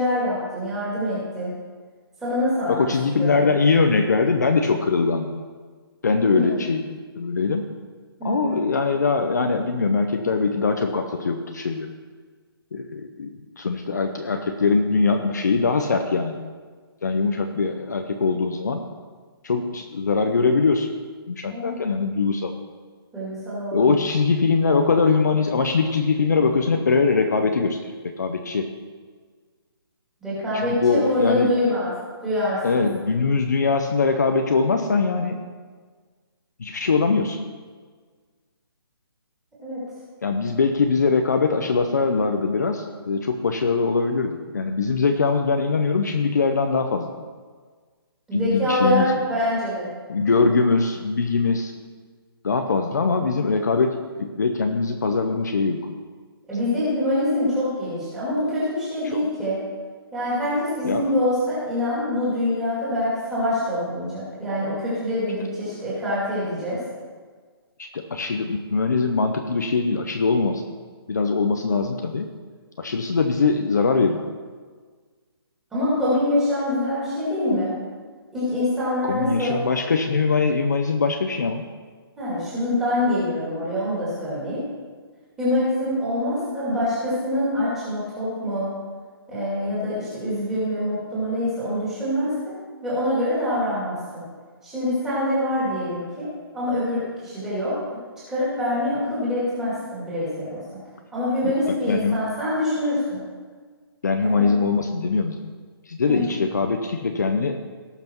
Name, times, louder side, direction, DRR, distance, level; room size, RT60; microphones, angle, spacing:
voice 1, 0.0-1.5 2.2-2.8 3.1-3.5 6.2-6.5 8.2-8.6 21.5-21.8 23.1-24.0 30.2-31.9 32.2-32.9 39.6-39.8 48.3-49.9 56.5-59.6 60.1-66.8 75.7-77.8 78.3-79.6 82.2-84.6 85.4-88.7 89.3-92.5 92.8-94.0 94.6-96.3 96.5-97.8 98.3-100.6 101.1-103.2 104.2-104.5 106.1-106.3, left 1 dB, 5° right, -10 dB, 2.4 m, -25 dB
voice 2, 2.7-5.3 6.0-6.9 7.2-7.7 8.2-11.9 12.7-16.4 17.0-18.8 19.4-20.9 21.3-22.5 23.7-28.7 30.5-31.5 32.6-35.4 36.6-37.4 40.2-47.1 48.3-49.1 50.1-51.7 52.4-55.8 59.1-59.2 60.8-61.1 67.8-70.6 71.1-72.3 72.8-74.2 79.1-81.6 101.4-101.6 101.9-102.2 104.0-105.4 105.9-107.6, left 4 dB, 45° left, 5 dB, 0.7 m, -22 dB
17.5 x 5.9 x 4.5 m, 1.5 s
hypercardioid pair, 180°, 13 cm